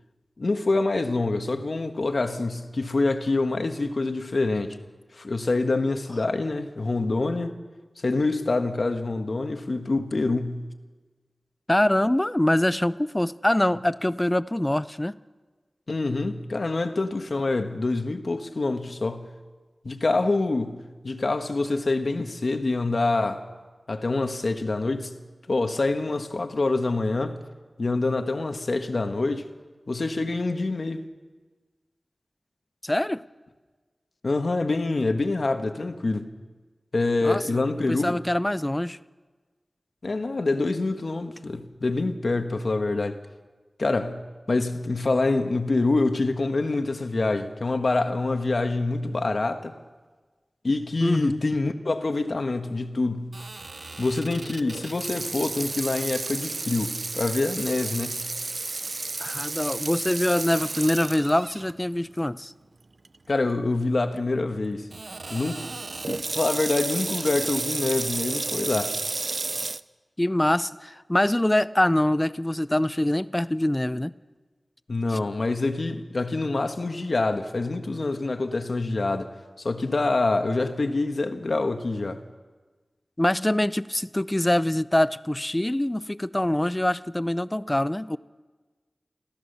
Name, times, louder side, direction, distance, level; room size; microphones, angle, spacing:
voice 1, 0.4-4.8 5.1-7.5 8.0-10.7 15.9-19.3 19.8-23.4 23.9-25.1 25.5-27.4 27.8-29.5 29.9-31.0 34.2-36.3 36.9-38.2 40.0-43.2 43.8-49.7 50.6-53.4 54.0-58.2 63.3-64.9 65.3-65.6 66.1-69.0 74.9-82.2, left 3 dB, 70° left, 1.5 m, -26 dB
voice 2, 11.7-15.2 32.8-33.2 37.2-37.6 37.9-39.0 51.0-51.4 59.2-62.5 70.2-74.1 75.1-75.2 83.2-88.2, left 1 dB, 20° left, 0.6 m, -24 dB
Water tap faucet / Sink (filling or washing), 53.3-61.7 62.2-62.3 63.1-63.3 64.9-69.8, right 3 dB, 70° right, 0.5 m, -32 dB
29.5 x 13.5 x 6.8 m
wide cardioid pair, 45°, 0 cm